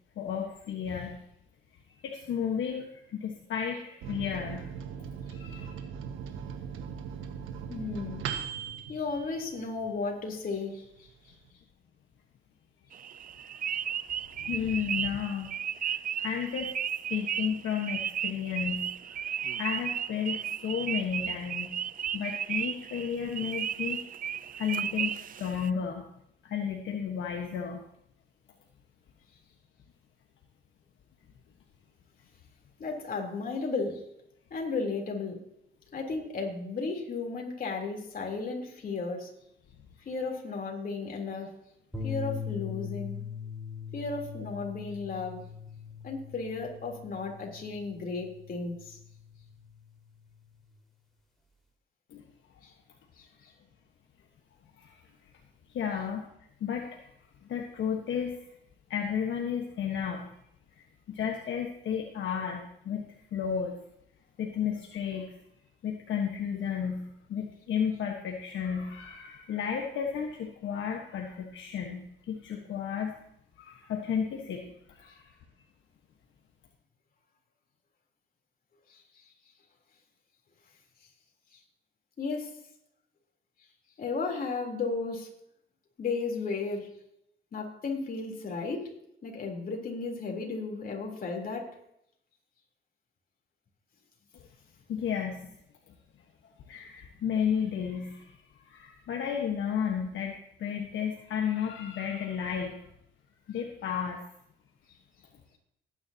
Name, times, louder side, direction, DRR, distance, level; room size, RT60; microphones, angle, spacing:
voice 1, 0.2-1.2 2.0-4.7 5.3-5.8 13.5-13.6 14.4-15.5 15.8-16.7 17.1-21.8 22.1-24.0 24.6-26.1 26.4-27.8 52.1-52.2 54.8-55.0 55.7-56.2 56.6-57.0 57.5-58.4 58.9-60.3 60.8-63.0 63.3-63.7 64.4-65.3 65.8-73.1 73.6-75.2 94.9-95.5 96.7-98.3 98.7-102.8 103.5-104.2, left 7 dB, 70° left, 2 dB, 1.4 m, -33 dB
Microwave oven, 4.0-10.1 10.5-10.6 10.8-11.5, right 7 dB, 90° right, 1.5 m, -39 dB
voice 2, 7.7-8.2 8.9-11.3 32.8-34.1 34.5-35.4 35.9-39.3 40.1-41.6 42.0-43.2 43.9-45.5 46.0-49.0 52.6-52.7 53.2-53.5 78.9-79.3 81.5-81.6 82.2-82.6 84.0-85.3 86.0-86.9 87.5-88.9 89.2-91.7, left 4 dB, 45° left, 0 dB, 3.6 m, -34 dB
sound 1, 12.9-25.7, right 9 dB, 45° right, 0.5 m, -34 dB
sound 2, 41.9-50.3, left 6 dB, ahead, 4.4 m, -41 dB
19.5 x 9.8 x 2.9 m, 0.76 s
cardioid pair, 90°, 20 cm